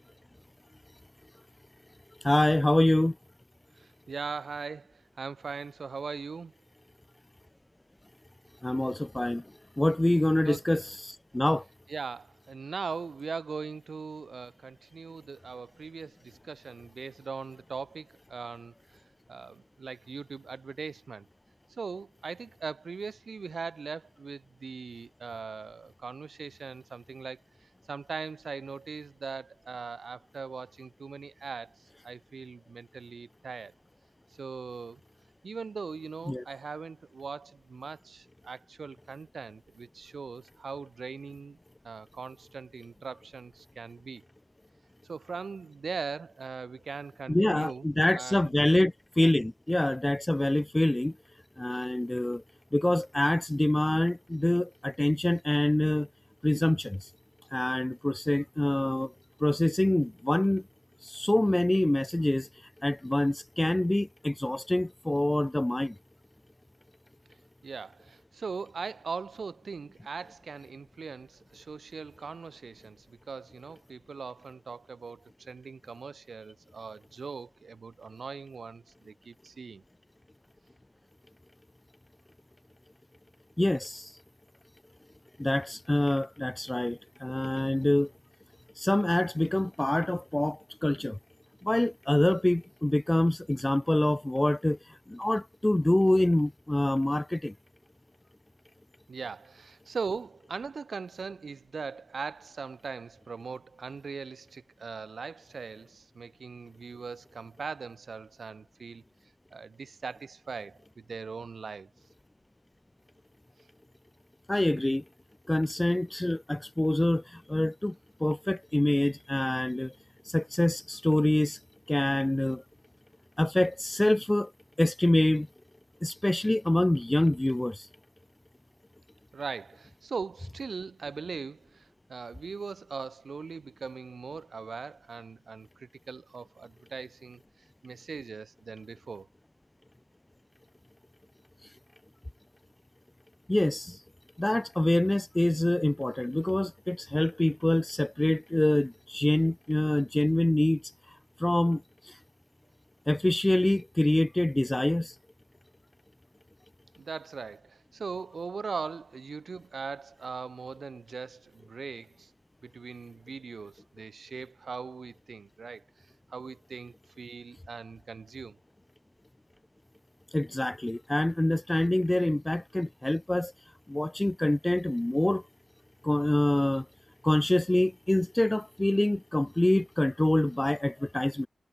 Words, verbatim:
Hi, how are you? Yeah, hi. I'm fine. So how are you? I'm also fine. What we gonna So discuss now? yeah, and now we are going to uh, continue the, our previous discussion based on the topic on uh, like YouTube advertisement. So I think uh, previously we had left with the uh, conversation something like sometimes I notice that uh, after watching too many ads, I feel mentally tired. So even though you know I Yes. haven't watched much actual content which shows how draining uh, constant interruptions can be. So from there uh, we can Yeah, continue that's a and valid feeling. Yeah, that's a valid feeling, and uh, because ads demand the attention and uh, presumptions, and process, uh, processing one so many messages at once can be exhausting for the mind. yeah. So I also think ads can influence social conversations because you know people often talk about trending commercials or joke about annoying ones they keep seeing. Yes, that's uh, that's right, and. Uh, Some ads become part of pop culture, while other people becomes example of what not to do in uh, marketing. Yeah. So another concern is that ads sometimes promote unrealistic uh, lifestyles, making viewers compare themselves and feel uh, dissatisfied with their own lives. I agree. Consent uh, exposure uh, to perfect image and success stories can uh, affect self-esteem, especially among young viewers. Right. So still, I believe uh, viewers are slowly becoming more aware and, and critical of advertising messages than before. Yes, that awareness is uh, important because it's help people separate uh, gen, uh, genuine needs from officially created desires. That's right. So overall, YouTube ads are more than just breaks between videos. They shape how we think, right? How we think, feel, and consume. Exactly, and understanding their impact can help us watching content more con- uh, consciously instead of feeling complete controlled by advertisement.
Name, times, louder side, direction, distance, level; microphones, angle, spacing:
voice 1, 2.2-3.1 8.6-9.4 9.8-11.6 36.3-36.4 47.3-51.1 51.6-52.4 52.7-56.1 56.4-57.0 57.5-59.1 59.4-60.6 61.0-62.5 62.8-65.9 83.6-84.1 85.4-88.1 88.8-91.2 91.6-94.8 95.1-97.5 114.5-115.0 115.5-118.0 118.2-119.9 120.3-121.6 121.9-122.6 123.4-124.5 124.8-125.5 126.0-127.9 143.5-144.0 144.4-150.8 151.4-151.8 153.1-155.1 170.3-173.5 173.9-175.4 176.0-176.9 177.2-181.5, left 1 dB, 15° left, 0.5 m, -26 dB
voice 2, 3.7-6.5 10.5-10.6 11.9-18.7 19.3-21.2 21.8-33.7 34.4-35.0 35.4-41.6 41.8-44.2 45.1-48.5 49.2-49.3 67.6-79.8 99.1-109.0 109.5-111.9 129.3-137.4 137.8-139.3 157.0-162.3 162.6-168.6, right 5 dB, 65° right, 0.8 m, -40 dB
wide cardioid pair, 100°, 0 cm